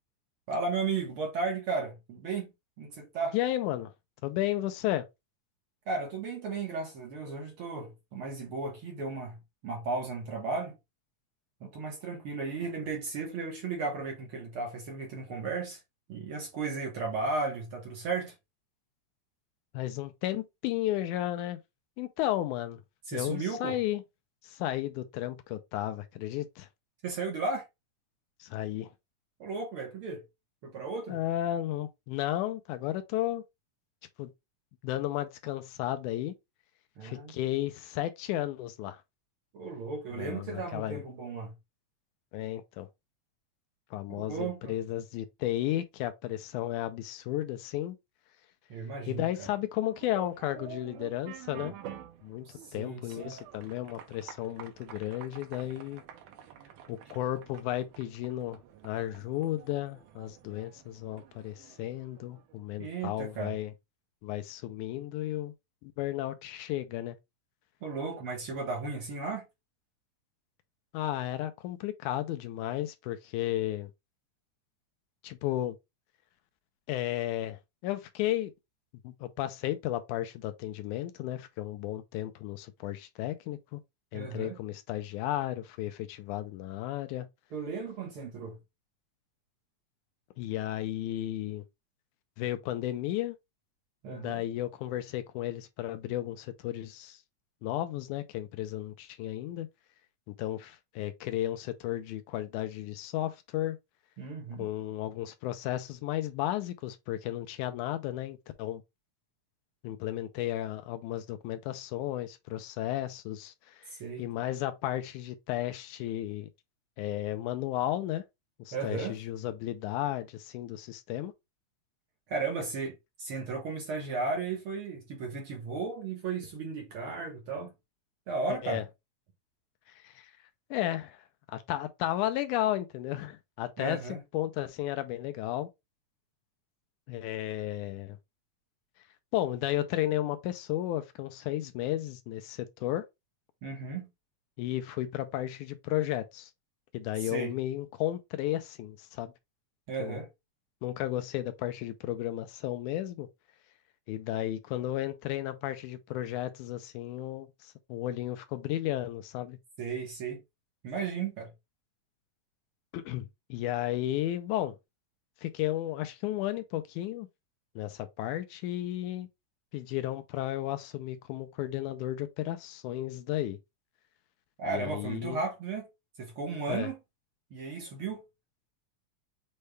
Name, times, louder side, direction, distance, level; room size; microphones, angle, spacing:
voice 1, 0.5-2.5 2.8-3.4 5.9-9.4 9.6-10.8 11.6-15.8 16.1-18.3 23.1-23.8 27.0-27.6 29.4-30.3 30.6-31.2 37.0-37.3 39.5-41.5 44.2-44.8 48.7-49.5 52.4-53.3 62.8-63.5 67.8-69.5 84.1-84.6 87.5-88.6 94.0-94.4 104.2-104.7 114.0-114.2 118.7-119.2 122.3-127.7 128.3-128.8 133.8-134.2 143.6-144.1 147.2-147.5 149.9-150.3 159.8-160.4 160.8-161.5 174.6-175.9 176.2-177.0 177.5-178.2, right 4 dB, 60° right, 1.5 m, -35 dB
voice 2, 3.3-3.9 4.2-5.1 19.7-21.6 22.0-22.8 23.1-24.0 24.4-26.7 28.4-28.9 31.1-33.4 34.2-34.3 34.8-36.3 37.0-39.0 40.1-41.0 42.3-42.9 43.9-48.0 49.1-51.7 52.2-56.0 56.9-58.6 58.8-63.7 64.2-65.5 65.8-67.2 70.9-73.9 75.2-75.8 76.9-78.5 79.0-83.8 84.1-87.3 90.4-91.6 92.4-93.4 94.1-97.2 97.6-99.7 100.3-103.8 104.6-108.8 109.8-113.9 114.2-116.5 117.0-118.3 118.6-121.3 128.5-128.9 129.9-130.3 130.7-131.2 131.5-135.7 137.1-138.2 139.3-143.1 144.6-146.5 146.9-149.3 150.0-150.2 150.8-153.3 154.1-159.6 162.9-164.8 165.4-167.3 167.8-169.3 169.7-173.6 174.7-175.4 176.7-176.9, left 14 dB, 85° left, 2.1 m, -33 dB
Prague jazz end, 49.9-62.6, right 10 dB, 85° right, 2.2 m, -49 dB
6.4 x 2.2 x 3.2 m
omnidirectional pair, 3.5 m